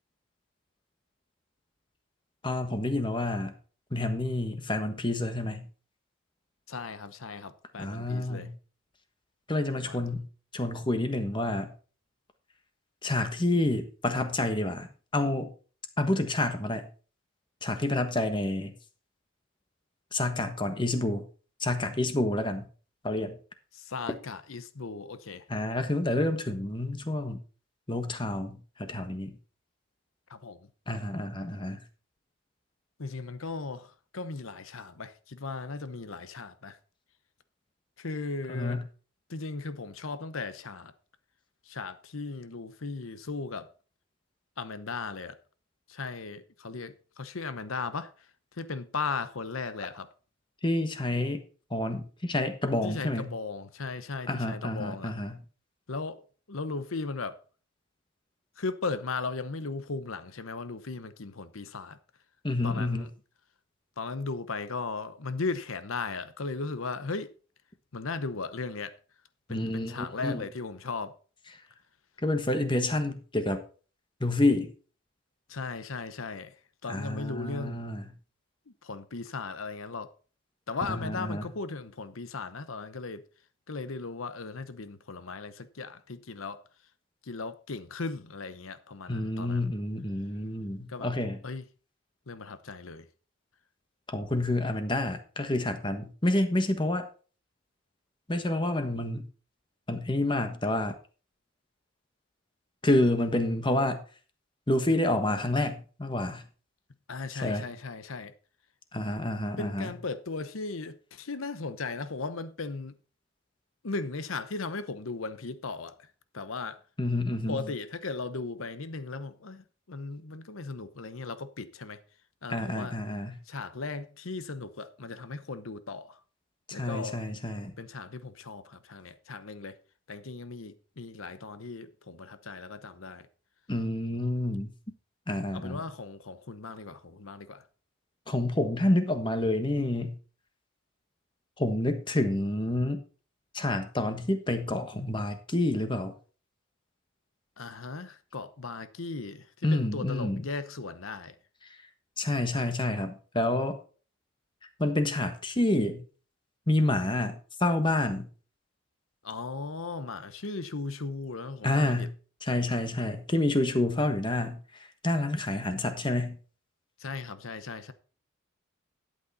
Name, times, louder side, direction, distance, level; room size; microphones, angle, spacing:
voice 1, 2.4-3.5 3.9-5.6 7.8-8.5 9.5-10.3 10.5-11.7 13.0-15.5 16.0-16.8 17.6-18.7 20.1-21.2 21.6-22.7 23.0-23.4 25.5-27.4 27.9-29.4 30.9-31.8 38.5-38.8 50.6-51.4 51.7-53.3 54.3-55.4 62.4-63.1 69.5-70.4 72.2-73.6 74.2-74.7 76.9-78.1 81.0-81.5 89.1-91.4 94.1-97.1 98.3-99.3 99.9-101.0 102.8-104.0 104.7-106.4 107.3-107.7 108.9-109.9 117.0-117.7 122.5-123.4 126.7-127.7 133.7-134.7 135.3-135.8 138.3-140.2 141.6-143.0 143.5-146.1 149.6-150.4 152.2-153.8 154.8-156.0 156.7-158.3 161.6-162.1 162.4-164.6 165.0-166.4, left 1 dB, 25° left, 1.2 m, -28 dB
voice 2, 6.7-8.5 9.8-10.0 23.7-25.5 30.3-30.7 33.0-36.8 38.0-38.9 39.3-40.9 41.6-43.7 44.6-45.4 45.9-48.3 48.5-50.1 52.8-55.2 55.9-57.4 58.6-62.0 62.6-63.1 64.0-67.3 67.9-69.0 69.5-71.1 75.5-76.6 76.8-77.8 78.7-80.1 80.7-83.2 83.7-86.6 87.2-89.7 90.9-91.1 91.4-91.6 92.3-93.1 107.1-108.3 109.6-113.0 113.8-116.1 116.3-116.8 117.5-122.0 122.4-123.0 123.5-126.2 126.7-127.2 127.8-129.8 130.1-133.3 135.5-137.6 147.6-151.3 159.2-162.1 167.0-167.9, left 4 dB, 80° left, 0.9 m, -37 dB
12.0 x 8.4 x 4.2 m
head